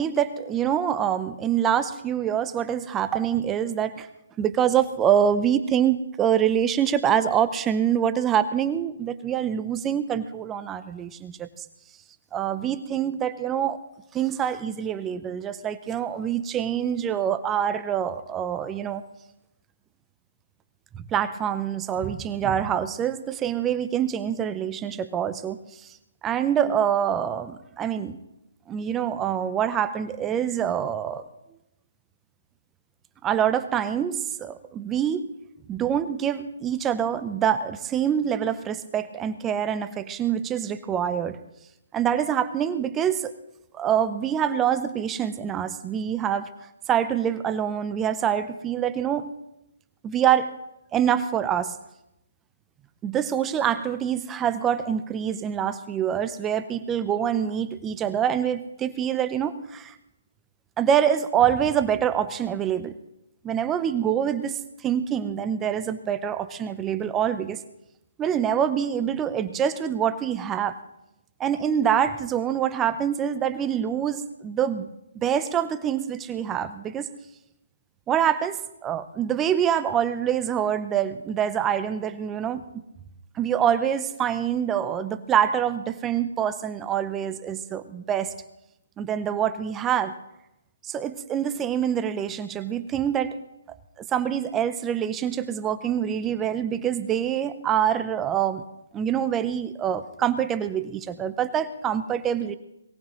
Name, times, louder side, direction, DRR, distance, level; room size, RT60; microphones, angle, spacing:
voice 1, 0.0-4.1 4.4-11.6 12.3-13.8 14.1-19.0 20.9-25.9 26.2-28.2 28.7-31.2 33.2-35.3 35.7-41.4 41.9-43.3 43.7-46.5 46.9-49.3 50.0-50.5 50.9-51.8 53.0-59.9 60.8-62.9 63.4-67.6 68.2-70.8 71.4-74.9 75.2-77.1 78.1-82.6 83.4-88.3 89.0-90.1 90.8-93.4 94.0-98.6 98.9-102.6, right 9 dB, 15° right, 12 dB, 0.6 m, -25 dB
22.0 x 18.0 x 3.1 m, 0.87 s
hypercardioid pair, 150°, 0 cm